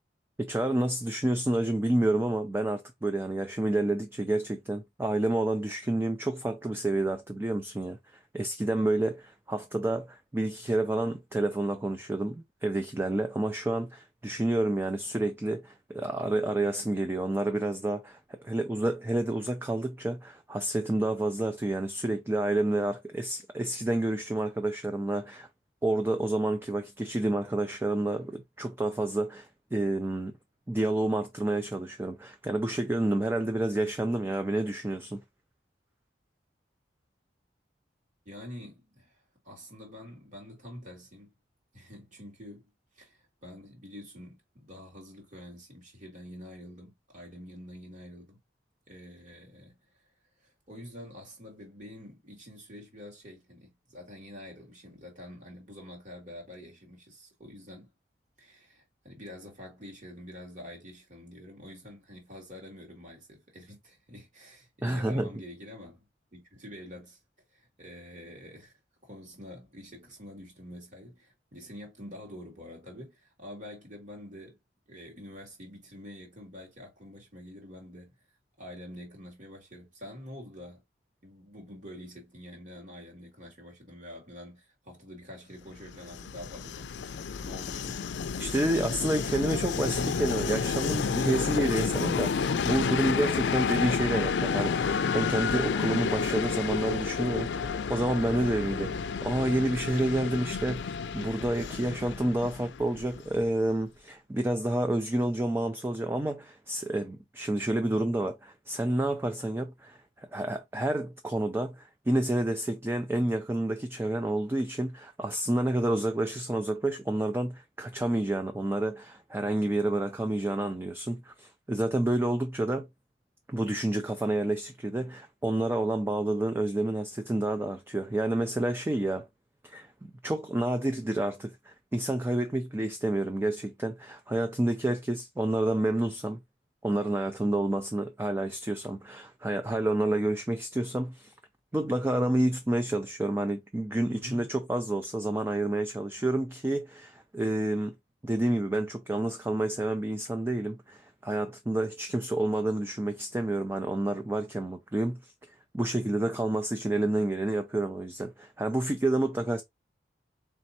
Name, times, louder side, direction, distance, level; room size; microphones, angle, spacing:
voice 1, 0.4-8.0 8.3-25.5 25.8-30.3 30.7-35.2 64.8-65.3 88.4-122.9 123.5-129.3 129.6-129.9 130.2-136.4 136.8-141.3 141.7-148.0 148.2-155.3 155.7-159.6, right 1 dB, 15° right, 0.4 m, -29 dB
voice 2, 38.3-41.3 41.7-42.7 42.9-48.4 48.9-49.8 50.4-57.9 58.4-66.1 66.3-67.2 67.5-74.6 74.9-78.1 78.6-80.8 81.2-87.1 87.4-88.0 101.5-102.0 144.1-144.5, left 1 dB, 45° right, 2.1 m, -47 dB
Train, 85.8-103.5, left 6 dB, 85° left, 0.4 m, -30 dB
4.3 x 3.4 x 2.7 m
head